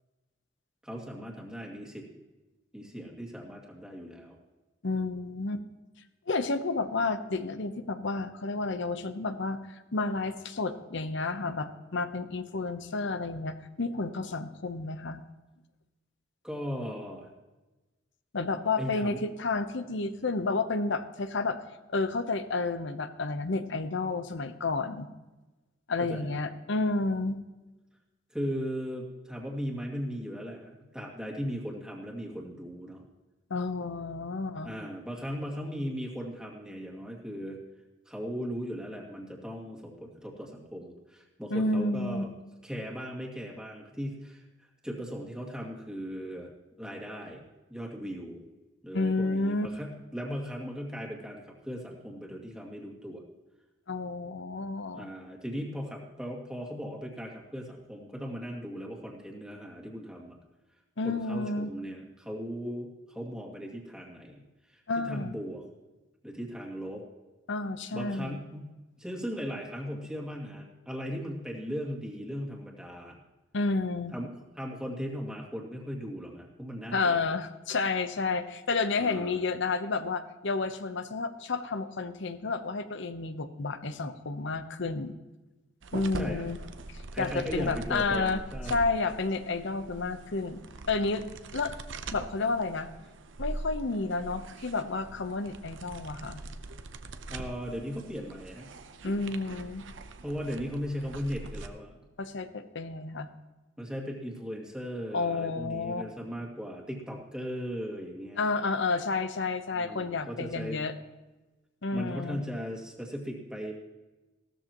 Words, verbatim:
เขาสามารถทำได้มีสิทธิ์มีเสียงที่สามารถทำได้อยู่แล้วอืมอย่างเช่นพวกแบบว่าเด็กนักเรียนที่แบบว่าเขาเรียกว่าอะไรเยาวชนที่แบบว่ามาไลฟ์สดอย่างเงี้ยค่ะแบบมาเป็นอินฟลูเอนเซอร์อะไรอย่างเงี้ยมีผลต่อสังคมไหมคะก็เหมือนแบบว่าไปในไอ้ททิศทางที่ดีขึ้นแบบว่าเป็นแบบคล้ายๆแบบเออเข้าใจเออเหมือนแบบอะไรนะเน็ตไอดอลสมัยก่อนอะำเข้าใจไรอย่างเงี้ยอืมคือถามว่ามีไหมมันมีอยู่แล้วแหละตราบใดที่มีคนทำและมีคนดูเนาะ อ๋ออ่าบางครั้งบางครั้งมีมีคนทำเนี่ยอย่างน้อยคือเขารู้อยู่แล้วแหละมันจะต้องส่งผลกระทบต่อสังคมบางอืคนเขาก็มแคร์บ้างไม่แคร์บ้างที่จุดประสงค์ที่เขาทำคือรายได้ยอดวิวหรืออือะไรพวกนี้บางครั้งมแล้วบางครั้งมันก็กลายเป็นการขับเคลื่อนสังคมไปโดยที่เขาไม่รู้ตัวอ๋ออ่าทีนี้พอขับพอพอเขาบอกว่าเป็นการขับเคลื่อนสังคมก็ต้องมานั่งดูแล้วว่าคอนเทนต์เนื้อหาที่คุณทำอ่ะอืคนเข้าชมมเนี่ยเขาเขามองไปในทิศทางไหน อ่ทิศทางบาวกหรือทิศทางลบอ่าใช่บางครั้งซึ่งซึ่งหลายๆครั้งผมเชื่อมั่นนะอะไรที่มันเป็นเรื่องดีเรื่องธรรมดาอืม ทำทำคอนเทนต์ออกมาคนไม่ค่อยดูหรอกนะเพราะมันน่าอ่าเบื่อใช่ใช่แต่เดี๋ยวนี้อ่เห็นมีเยอะานะคะที่แบบว่าเยาวชนมาชอบชอบทำคอนเทนต์เพื่อแบบว่าให้ตัวเองมีบทบาทในสังคมมากขึ้นอืมใช่ครับใคอยากจะรๆก็อยากเป็นแบบอ่ามีตัวตนใช่ใช่อยากเป็นเน็ตไอดอลกันมากขึ้นแต่อันนี้เลิกแบบเขาเรียกว่าอะไรนะไม่ค่อยมีแล้วเนาะที่แบบว่าคำว่าเน็ตไอดอลอะค่ะเออเดี๋ยวนี้เขาเปลี่ยนใหม่นะอืมเพราะว่าเดี๋ยวนี้เขาไม่ใช้คำว่าเน็ตกันแล้วอะเขาใช้เป็นเป็นยังไงคะเขาใช้เป็นอินฟลูเอนเซอร์อ๋ออะไรพวกนี้กันซะมากกว่าติ๊กต็อกเกอร์อย่างเงี้ยอ่าอ่าอ่าใช่ใช่ใช่อืมคนอยากเขาจะใช้ เป็นกันเยอะอืมมันค่อนข้างจะ specific ไป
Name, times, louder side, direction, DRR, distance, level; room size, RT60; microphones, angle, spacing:
voice 1, 0.8-2.1 2.7-4.4 16.4-17.3 18.8-19.2 26.0-26.3 28.3-33.0 34.6-37.6 38.1-42.3 42.6-44.4 44.8-46.5 46.8-47.4 47.7-48.4 48.8-53.2 54.9-60.4 61.0-64.4 64.7-65.6 66.2-67.0 67.9-68.7 69.0-73.2 74.1-74.3 74.5-77.2 79.0-79.4 86.1-86.4 87.1-88.8 97.3-98.7 100.2-102.0 103.8-108.5 109.7-110.8 111.9-113.7, equal, 5° right, -1 dB, 2.1 m, -38 dB
voice 2, 4.8-5.7 6.3-9.6 9.9-15.2 18.3-21.6 21.9-25.1 25.9-27.4 33.5-34.7 41.5-42.2 48.9-49.7 53.9-55.1 61.0-61.7 64.9-65.4 67.5-68.4 73.5-74.1 76.9-85.1 85.9-86.6 87.2-88.4 88.7-90.6 90.9-91.2 91.5-91.7 92.1-92.9 93.4-96.4 99.0-99.9 102.2-103.3 105.1-106.0 108.4-110.9 111.8-112.4, left 3 dB, 65° left, 10 dB, 0.9 m, -31 dB
sound 1, 85.8-101.7, right 2 dB, 65° right, 0.7 m, -42 dB
16.0 x 13.0 x 3.0 m, 1.1 s
head